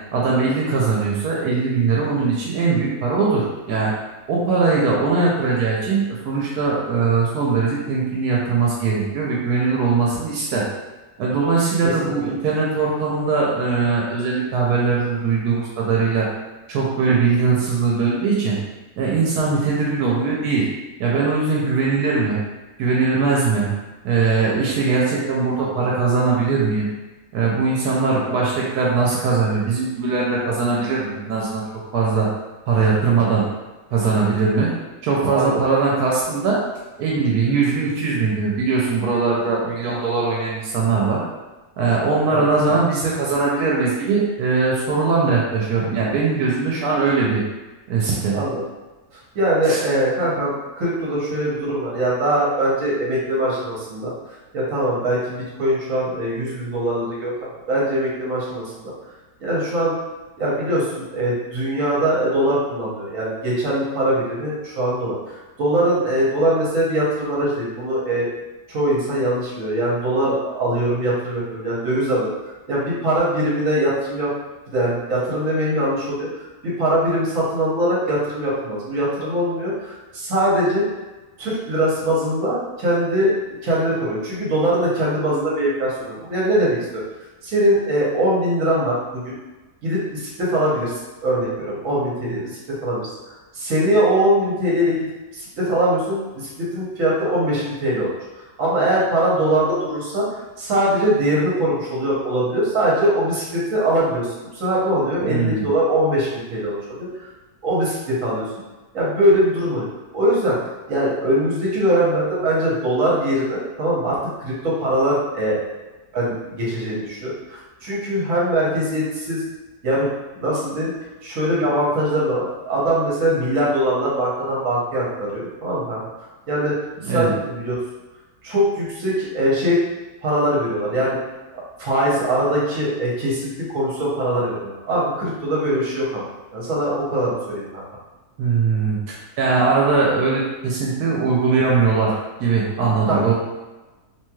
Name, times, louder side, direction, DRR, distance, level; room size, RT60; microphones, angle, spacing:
voice 1, 0.1-3.9 4.3-10.6 11.2-16.3 16.7-18.6 19.0-20.6 21.0-22.4 22.8-23.7 24.0-26.9 27.3-31.6 31.9-32.3 32.7-33.5 33.9-34.7 35.0-36.6 37.0-41.2 41.8-47.4 47.9-48.4 49.6-49.8 105.2-105.7 127.0-127.3 138.4-139.0 139.4-142.1 142.4-143.3, right 4 dB, 85° right, -4 dB, 1.1 m, -20 dB
voice 2, 35.3-35.6 42.3-42.8 48.3-48.6 49.3-54.1 54.5-58.9 59.4-59.9 60.4-65.2 65.6-68.3 68.7-72.3 72.7-74.3 74.7-76.3 76.6-80.9 81.4-83.4 83.6-87.0 87.4-89.4 89.8-93.1 93.5-95.1 95.3-107.1 107.6-108.4 108.9-109.9 110.1-110.6 110.9-115.7 116.1-119.4 119.8-120.1 120.4-120.9 121.2-126.0 126.5-126.8 127.0-127.8 128.4-129.8 130.2-131.2 131.5-136.3 136.5-137.8 143.1-143.3, right 1 dB, 60° right, -5 dB, 1.3 m, -22 dB
3.1 x 2.8 x 2.3 m, 1.1 s
omnidirectional pair, 1.6 m